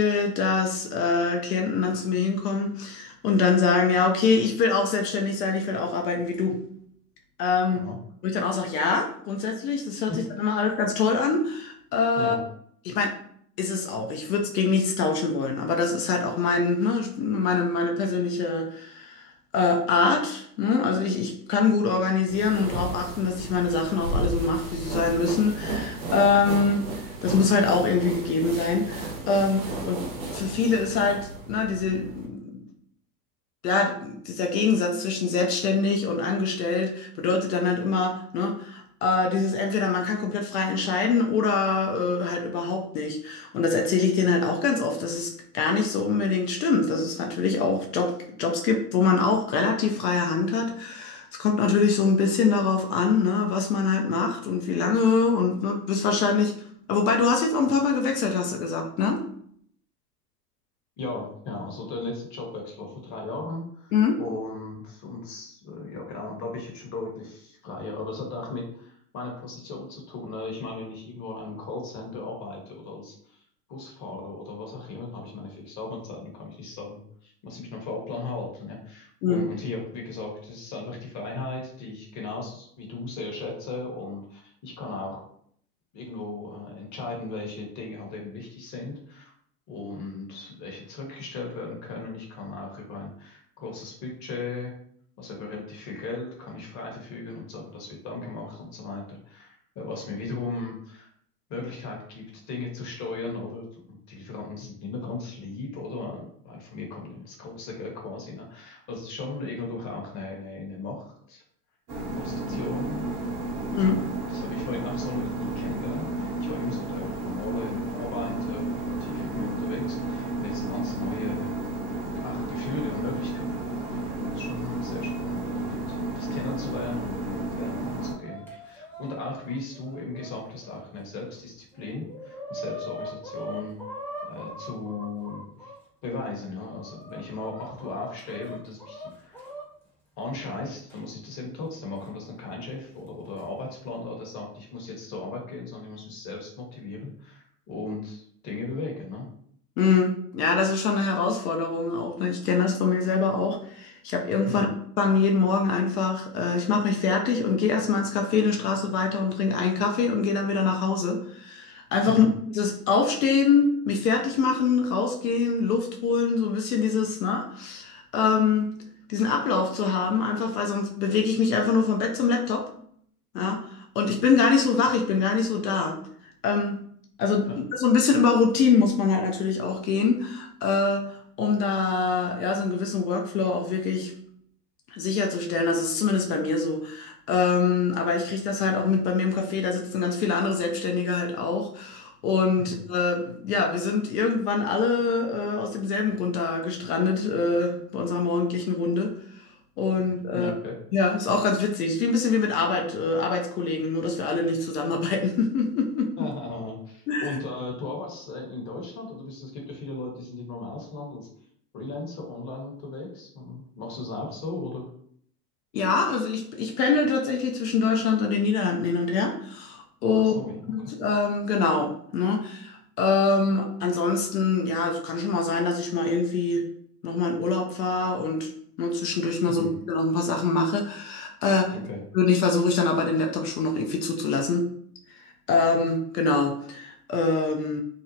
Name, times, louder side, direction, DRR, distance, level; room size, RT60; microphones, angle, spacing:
voice 1, 0.0-6.6 7.4-7.9 8.2-12.4 12.8-13.1 13.6-19.3 19.5-26.9 27.2-30.0 30.3-32.7 33.6-56.5 56.9-59.3 63.9-64.2 79.2-79.5 113.7-114.0 149.8-154.7 155.0-168.7 169.1-172.6 173.3-176.0 176.4-176.8 177.2-181.1 181.4-184.1 184.9-199.2 199.8-200.5 200.9-206.3 207.1-207.3 215.7-220.3 220.7-226.6 227.0-228.5 228.8-231.7 232.1-234.7 235.5-237.8, left 4 dB, 75° left, 3 dB, 0.6 m, -24 dB
Dancing in dress, 22.3-32.3, right 2 dB, 90° right, 0.8 m, -33 dB
voice 2, 61.0-73.4 73.7-85.2 85.9-89.3 89.7-94.7 95.2-101.1 101.5-111.4 112.2-113.1 113.7-121.6 122.0-123.5 123.8-133.8 134.3-135.7 136.0-139.4 140.2-149.3 154.5-154.7 162.1-162.3 177.4-177.6 192.6-192.8 200.3-200.8 206.2-211.3 211.7-214.9 220.1-220.9 229.5-229.8 231.7-232.0, left 3 dB, 35° left, 0 dB, 0.9 m, -36 dB
sound 1, 111.9-128.1, right 2 dB, 40° right, 0.8 m, -32 dB
Chicken rooster, 127.5-130.8 131.4-131.5 131.7-135.8 136.4-139.6 140.9-141.0 142.0-142.1 143.1-143.4, equal, 5° left, 0.7 m, -41 dB
2.6 x 2.1 x 2.7 m, 0.64 s
hypercardioid pair, 95°, 48 cm